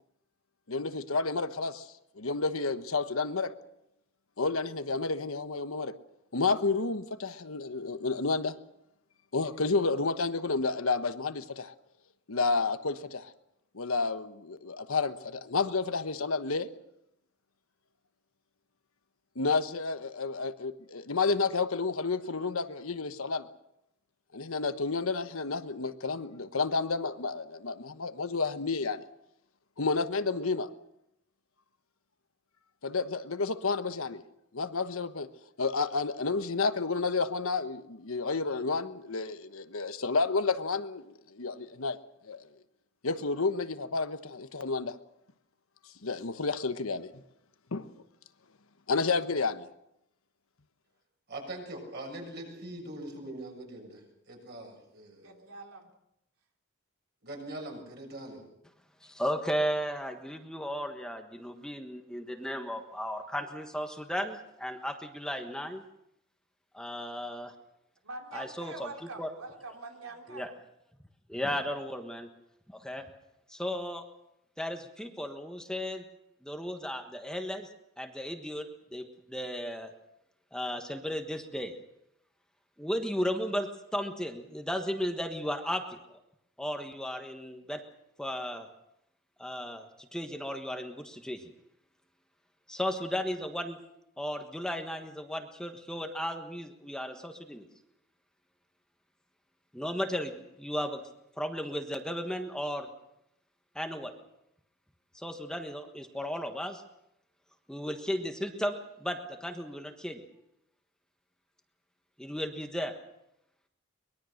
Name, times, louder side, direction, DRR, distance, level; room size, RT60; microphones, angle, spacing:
voice 1, 0.7-1.9 2.2-3.5 4.4-5.9 6.3-8.5 9.3-11.7 12.3-13.3 13.7-16.7 19.3-23.5 24.3-29.0 29.8-30.7 32.8-34.2 34.5-35.3 35.6-42.0 42.3-42.4 43.0-45.0 46.0-47.1 47.7-47.9 48.9-49.7, left 4 dB, 80° left, 10 dB, 1.2 m, -30 dB
voice 2, 51.3-55.4 57.2-58.4, right 1 dB, 50° right, 2 dB, 7.0 m, -42 dB
voice 3, 55.2-55.9 68.0-70.5, right 3 dB, 90° right, 2 dB, 3.7 m, -44 dB
voice 4, 59.0-65.8 66.7-67.5 68.3-68.9 69.2-69.3 70.3-70.5 71.3-72.3 72.7-73.0 73.5-74.0 74.6-76.0 76.4-77.7 78.0-79.9 80.5-81.7 82.8-86.2 86.6-87.8 88.2-88.7 89.4-91.5 92.7-93.8 94.2-97.6 99.7-101.0 101.4-102.9 103.7-104.1 105.1-106.8 107.7-110.2 112.2-112.9, equal, 5° left, 5 dB, 1.4 m, -35 dB
23.5 x 21.0 x 6.5 m, 0.81 s
head